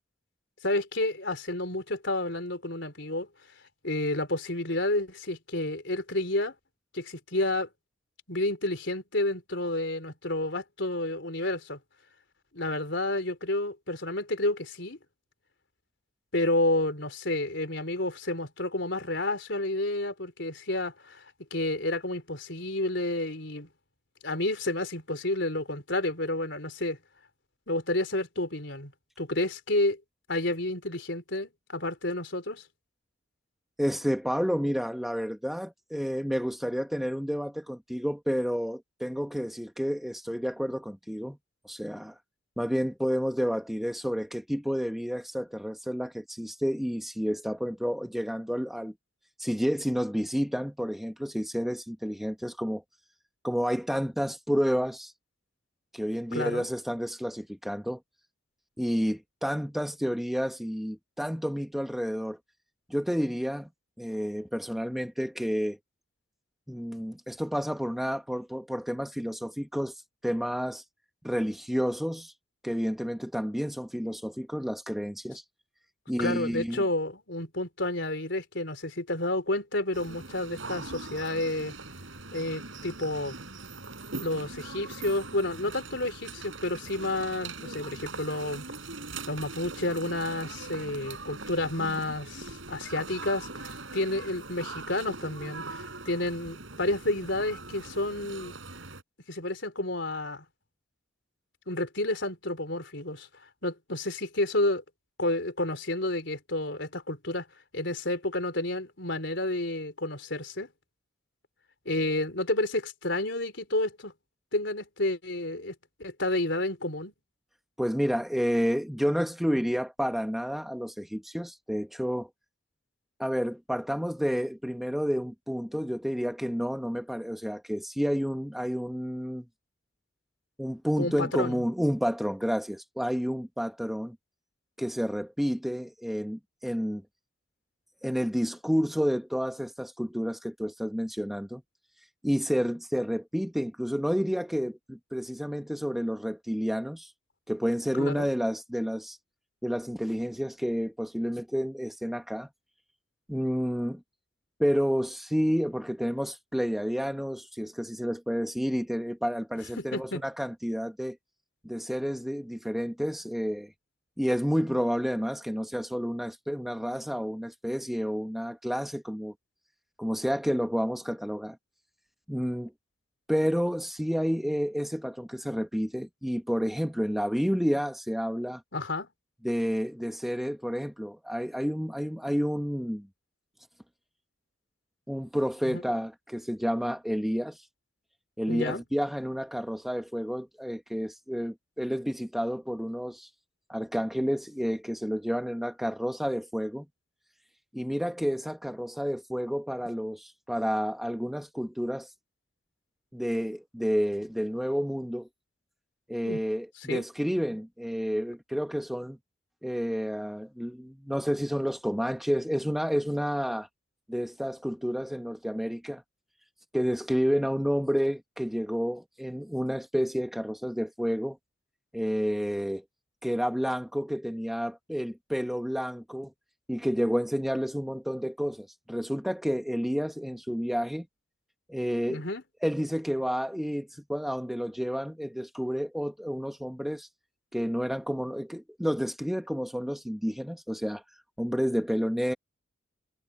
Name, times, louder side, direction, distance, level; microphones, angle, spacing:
voice 1, 0.6-3.3 3.8-6.5 6.9-7.7 8.3-11.8 12.5-15.0 16.3-21.3 21.5-23.7 24.2-27.0 27.7-28.9 29.2-30.0 30.3-32.6 56.3-56.7 76.2-81.7 82.3-83.4 84.2-88.6 89.3-98.5 99.3-100.4 101.7-103.3 103.6-104.8 105.2-107.5 107.7-110.7 111.8-114.1 114.5-115.7 116.0-117.1 131.0-131.6 147.9-148.3 159.8-160.2 178.7-179.1 185.6-185.8 188.5-188.8 206.2-206.4 206.9-207.0 232.1-232.4, left 2 dB, 60° left, 4.4 m, -30 dB
voice 2, 33.8-41.4 41.6-42.1 42.6-48.9 49.4-52.8 53.4-55.1 55.9-58.0 58.8-62.4 62.9-63.7 64.0-65.8 66.7-69.9 70.2-70.8 71.2-72.3 72.6-75.4 76.1-76.8 117.8-122.3 123.2-129.5 130.6-134.2 134.8-137.0 138.0-141.6 142.2-147.1 147.5-149.2 149.6-152.5 153.3-154.0 154.6-161.2 161.6-163.7 164.2-169.3 170.0-171.6 172.3-172.7 173.3-178.6 179.4-183.1 185.1-187.6 188.4-193.3 193.7-196.9 197.7-202.1 203.1-205.3 206.1-209.2 209.6-213.7 214.1-216.0 216.7-221.4 221.9-222.8 223.2-226.3 226.7-231.1 231.7-232.2 232.6-237.1 237.5-241.0 241.4-242.3, equal, ahead, 1.3 m, -30 dB
sound 1, 79.9-99.0, right 3 dB, 70° right, 6.1 m, -41 dB
head